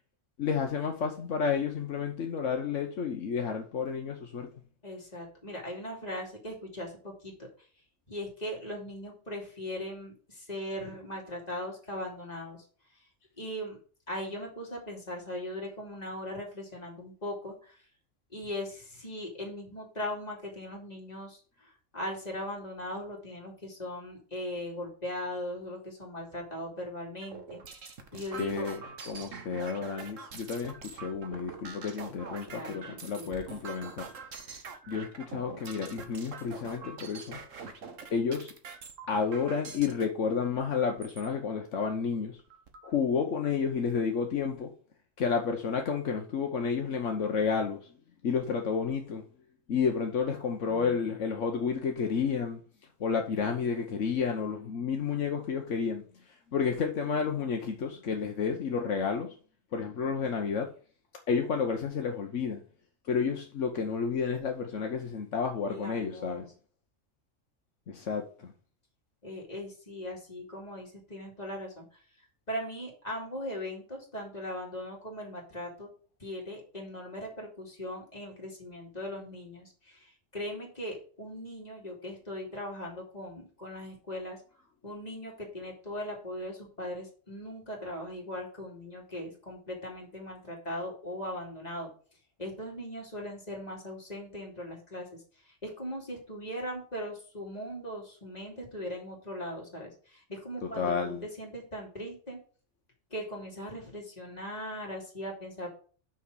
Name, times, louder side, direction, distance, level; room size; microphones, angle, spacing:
voice 1, 0.4-4.5 28.1-34.1 34.4-34.6 34.9-37.4 37.6-37.8 38.1-38.5 39.1-42.4 42.8-44.7 45.2-47.9 48.2-49.2 49.7-52.6 53.0-59.4 59.7-60.7 61.3-62.6 63.0-66.5 67.9-68.5 100.6-101.2, left 6 dB, 70° left, 1.3 m, -31 dB
voice 2, 4.8-7.5 8.1-12.6 13.4-13.8 14.1-17.8 18.3-28.7 32.4-33.4 50.6-50.9 65.7-66.5 69.2-72.0 72.5-75.9 76.2-84.4 84.8-91.9 92.4-102.4 103.1-105.7, left 1 dB, 30° left, 2.9 m, -39 dB
sound 1, 27.2-40.1 40.7-41.3 41.8-41.9 42.2-42.9, right 5 dB, 80° right, 1.6 m, -45 dB
6.4 x 5.7 x 6.3 m
omnidirectional pair, 1.3 m